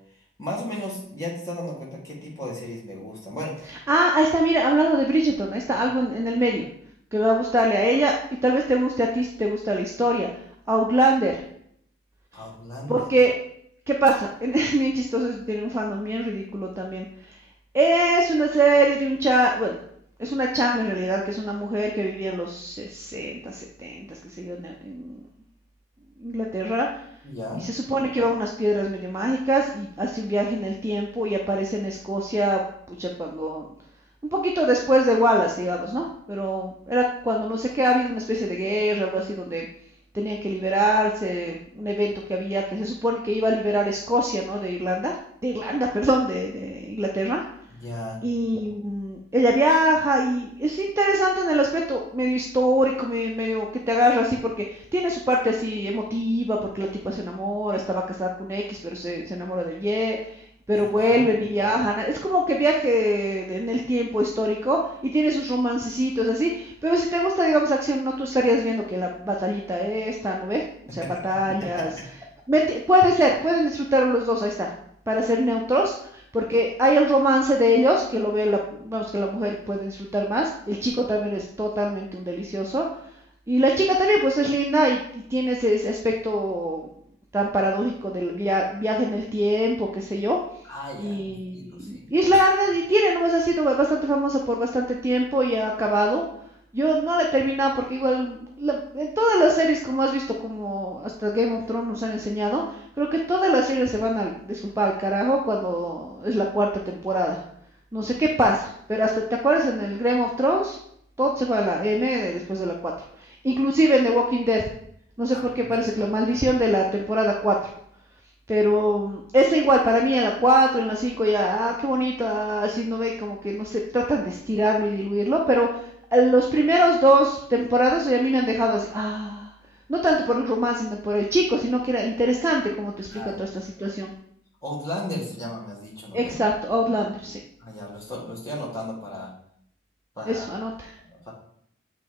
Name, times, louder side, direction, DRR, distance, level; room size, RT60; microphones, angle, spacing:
voice 1, 0.4-3.7 12.3-13.1 27.2-27.7 47.8-48.2 60.8-61.2 70.9-72.1 90.7-92.1 115.3-115.4 115.7-115.9 133.1-133.4 134.6-136.4 137.6-139.3 140.2-140.6 141.0-141.3, left 1 dB, 15° left, -4 dB, 1.6 m, -35 dB
voice 2, 3.9-6.7 7.1-8.1 8.4-10.3 10.7-11.4 12.9-13.4 13.9-17.4 17.7-19.8 20.2-25.2 26.2-26.9 27.6-32.6 32.9-33.7 34.2-39.7 40.1-45.1 45.4-47.4 48.2-70.6 70.9-71.9 72.5-74.7 75.1-82.9 83.5-86.9 87.3-90.4 91.0-96.2 96.7-107.4 107.9-110.8 111.2-112.9 113.2-114.6 115.2-117.7 118.5-129.5 129.9-134.1 136.1-137.4 140.3-140.9, right 1 dB, 15° right, 0 dB, 0.4 m, -23 dB
8.0 x 3.1 x 4.7 m, 0.69 s
head